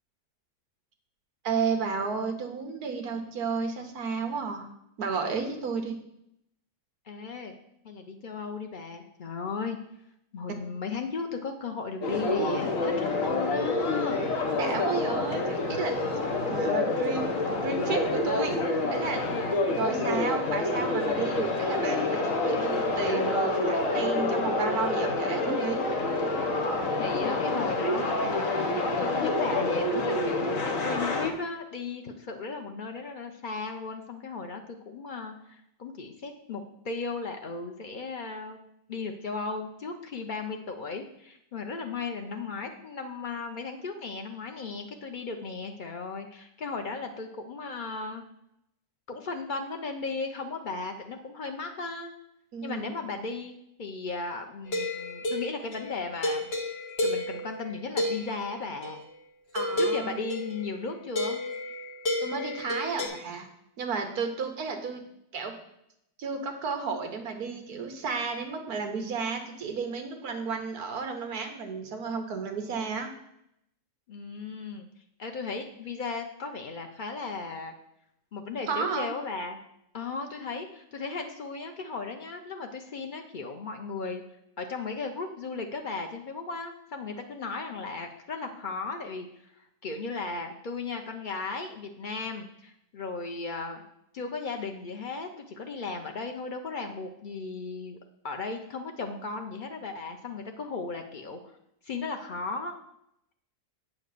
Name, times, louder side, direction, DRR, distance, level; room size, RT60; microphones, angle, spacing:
voice 1, 1.4-4.7 5.0-6.0 14.6-15.9 16.5-18.6 18.9-19.2 19.7-25.8 52.5-52.9 59.5-60.2 62.2-63.5 63.8-65.0 65.3-65.5 66.2-73.1 78.7-79.1, right 5 dB, 65° right, 5 dB, 1.5 m, -32 dB
voice 2, 7.1-7.5 7.8-9.8 10.3-14.2 19.5-19.8 27.0-38.6 38.9-48.2 49.1-52.1 52.6-56.5 57.0-59.0 59.8-61.4 74.1-74.9 75.2-77.7 78.3-79.6 79.9-84.2 84.6-89.5 89.8-93.8 94.1-98.0 98.2-101.4 101.8-102.8, left 4 dB, 80° left, 4 dB, 0.4 m, -36 dB
sound 1, 12.0-31.3, left 2 dB, 55° left, 1.3 m, -28 dB
Cow bell, 54.7-59.0 59.5-63.1, left 1 dB, 40° left, 1.3 m, -31 dB
8.4 x 4.5 x 6.6 m, 0.79 s
omnidirectional pair, 1.8 m